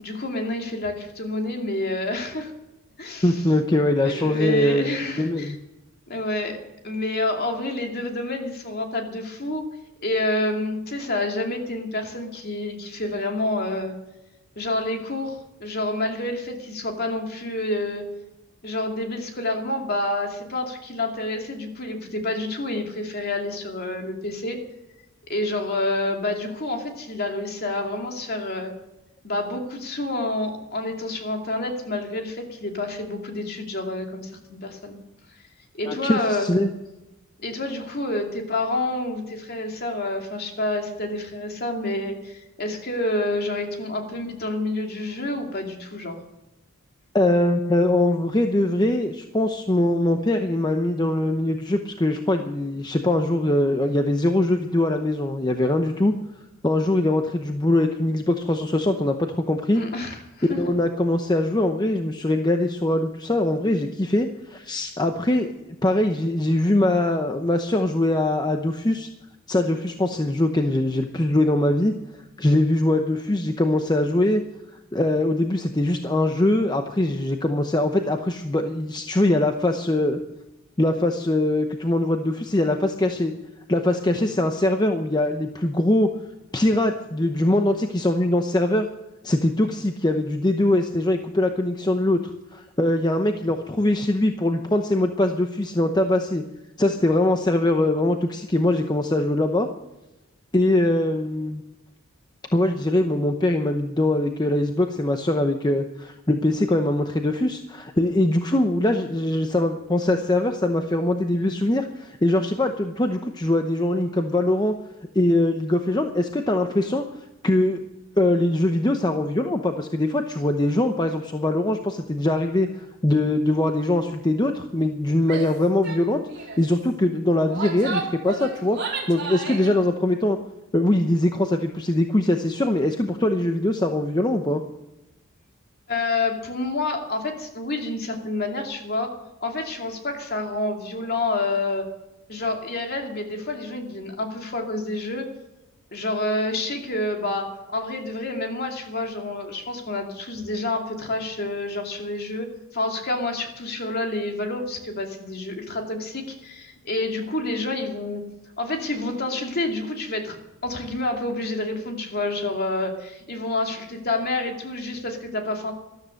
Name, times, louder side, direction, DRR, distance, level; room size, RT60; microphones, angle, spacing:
voice 1, 0.0-2.5 3.0-3.4 3.9-5.6 6.1-6.6 6.8-9.6 10.0-14.0 14.6-18.1 18.6-24.6 25.3-28.7 29.2-35.0 35.7-36.5 37.4-46.2 59.7-60.2 60.5-60.6 135.9-139.1 139.4-141.9 142.3-145.3 145.9-152.5 152.7-158.2 158.6-160.4 160.6-165.7, left 2 dB, 45° left, 3 dB, 2.6 m, -28 dB
voice 2, 3.2-4.9 5.2-5.6 35.8-36.7 47.1-56.1 56.6-59.8 60.6-69.1 69.5-71.9 72.4-74.4 74.9-80.2 80.8-83.3 83.7-86.1 86.5-88.9 89.2-96.4 96.8-99.7 100.5-101.6 102.5-114.8 115.1-117.0 117.4-117.8 118.2-128.8 129.1-130.4 130.7-134.6, left 1 dB, 20° left, 5 dB, 0.8 m, -22 dB
Female speech woman speaking / Yell, 125.2-125.5 125.8-126.0 126.3-126.6 127.3-129.7, right 4 dB, 50° right, 3.2 m, -32 dB
13.5 x 13.0 x 6.5 m, 0.97 s
head